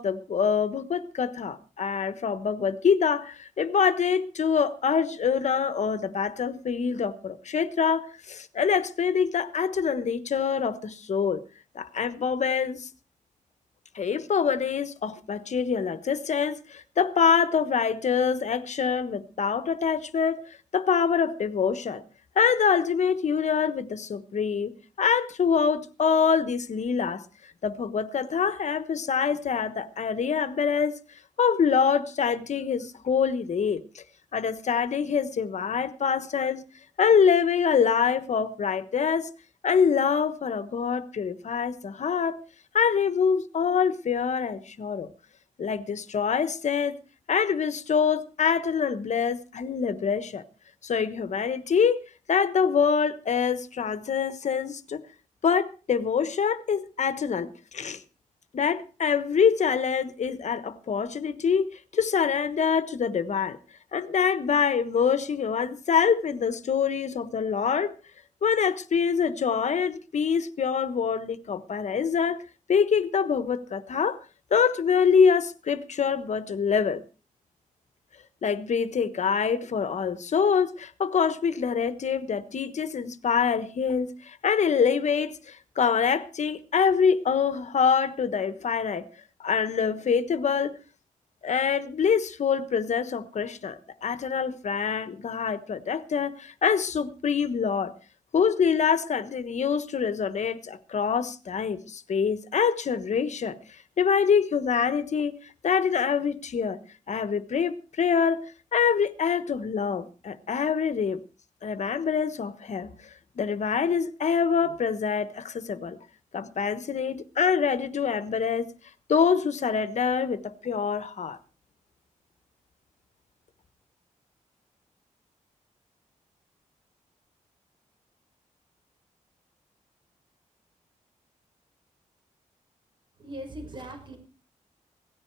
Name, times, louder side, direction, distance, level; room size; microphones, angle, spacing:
voice 1, 0.0-11.4 11.7-12.9 13.9-20.4 20.7-22.0 22.4-27.2 27.6-31.0 31.4-34.0 34.3-36.6 37.0-39.3 39.6-42.4 42.7-45.1 45.6-47.0 47.3-50.4 50.8-52.0 52.3-55.0 55.4-58.0 58.5-61.7 61.9-63.6 63.9-67.9 68.4-72.4 72.7-74.2 74.5-77.0 78.4-89.1 89.4-90.8 91.4-97.9 98.3-103.6 104.0-105.4 105.6-106.8 107.1-108.4 108.7-111.2 111.6-112.9 113.4-116.0 116.3-118.7 119.1-121.4, left 6 dB, 60° left, 1.2 m, -25 dB
voice 2, 133.2-134.2, right 1 dB, 35° right, 5.3 m, -39 dB
17.5 x 13.5 x 4.7 m
wide cardioid pair, 115°, 13 cm